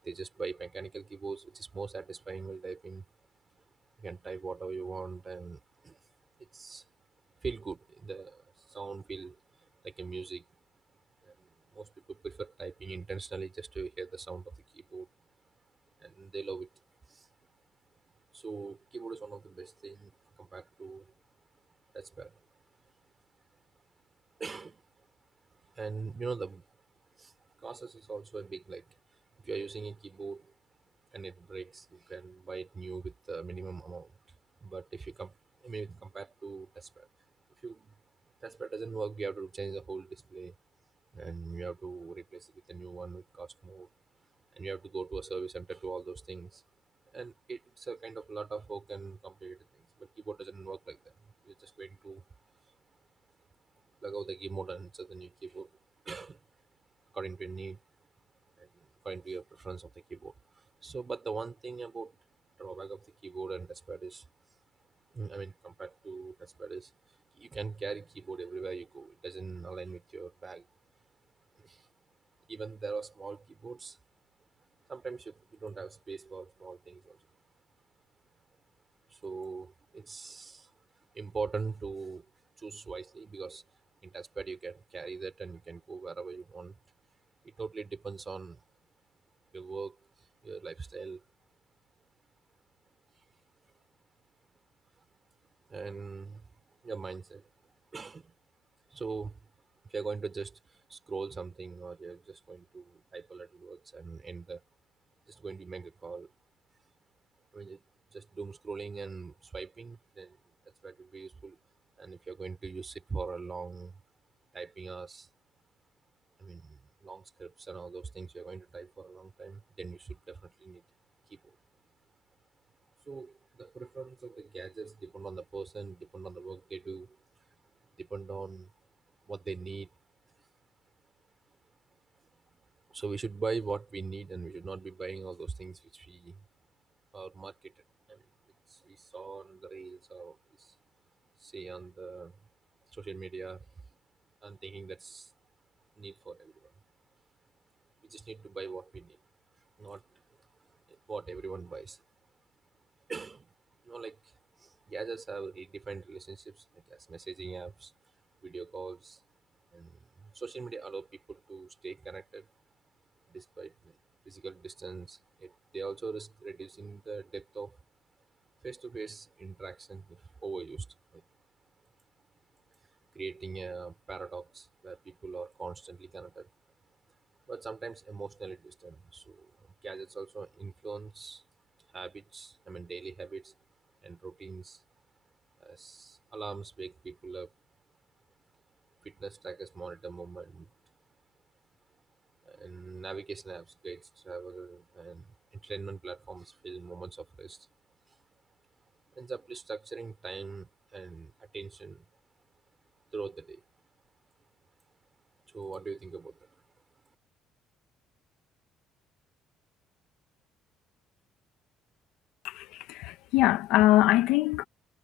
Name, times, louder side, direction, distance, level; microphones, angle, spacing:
voice 1, 0.0-3.1 3.5-3.6 4.0-6.1 6.4-7.0 7.3-10.5 10.9-15.1 16.0-17.3 18.3-21.2 21.9-22.5 22.8-22.9 24.4-25.1 25.5-26.8 27.1-30.5 31.1-37.1 37.5-38.0 38.4-40.6 41.1-43.9 44.2-46.6 47.1-52.6 52.9-53.0 53.9-55.8 56.0-56.5 57.1-57.8 58.6-62.3 62.6-64.3 65.1-70.7 71.5-71.9 72.5-74.0 74.9-77.3 79.1-82.3 82.6-83.7 84.0-86.8 87.4-88.6 89.5-91.2 93.2-93.3 95.0-95.1 95.7-98.3 98.9-99.5 99.8-104.6 105.3-106.3 107.5-110.5 110.8-111.6 112.0-114.0 114.5-115.3 116.4-120.9 121.3-121.6 123.1-127.4 128.0-128.7 129.3-130.0 130.4-130.5 132.2-132.3 132.9-136.5 137.1-137.8 138.1-138.2 138.7-140.8 141.4-142.5 142.9-144.0 144.4-145.3 146.0-146.7 148.0-149.2 149.8-152.0 153.1-153.5 153.8-157.9 158.4-159.2 159.7-162.5 163.3-164.0 164.2-167.8 168.6-171.2 172.8-176.5 177.5-181.5 181.8-183.6 184.0-184.8 185.6-187.5 189.0-191.0 192.4-197.7 198.1-198.3 199.1-202.1 203.1-203.6 205.5-206.6 207.0-207.1, right 4 dB, 30° right, 5.6 m, -42 dB
voice 2, 212.4-214.6, left 15 dB, 80° left, 1.1 m, -23 dB
supercardioid pair, 85°, 0 cm